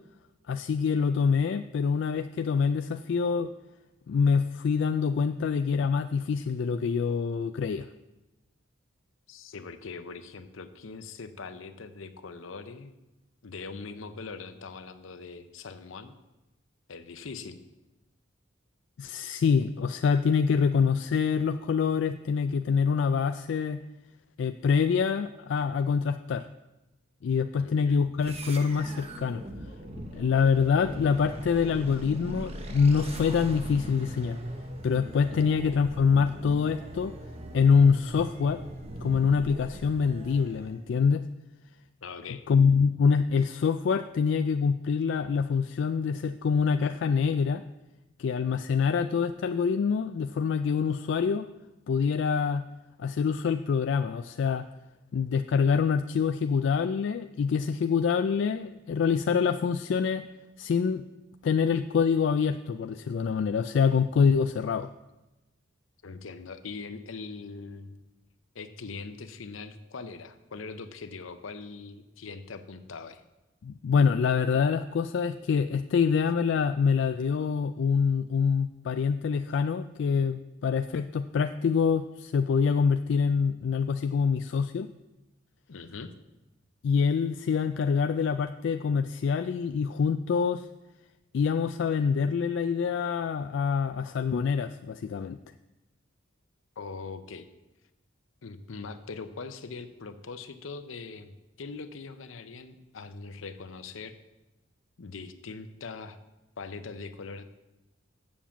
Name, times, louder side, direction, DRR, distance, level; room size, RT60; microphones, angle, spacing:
voice 1, 0.5-3.5 4.1-7.9 19.0-23.8 24.4-26.5 27.2-29.4 30.1-34.4 34.8-37.1 37.5-38.6 39.0-41.3 42.5-47.6 48.2-51.5 51.9-52.7 53.0-54.7 55.1-60.2 60.6-61.0 61.4-64.9 73.6-84.9 86.8-90.7 91.3-95.4, left 6 dB, 65° left, 9 dB, 0.3 m, -25 dB
voice 2, 9.3-12.9 13.4-16.2 16.9-17.6 27.6-28.1 35.3-35.6 42.0-42.4 66.0-68.0 68.5-73.2 85.7-86.1 96.8-97.5 98.4-101.3 101.6-104.2 105.0-106.2 106.6-107.4, left 4 dB, 80° left, 10 dB, 0.7 m, -41 dB
sound 1, 28.2-40.9, right 1 dB, 30° right, 0.8 m, -40 dB
7.3 x 7.1 x 7.2 m, 1.0 s
head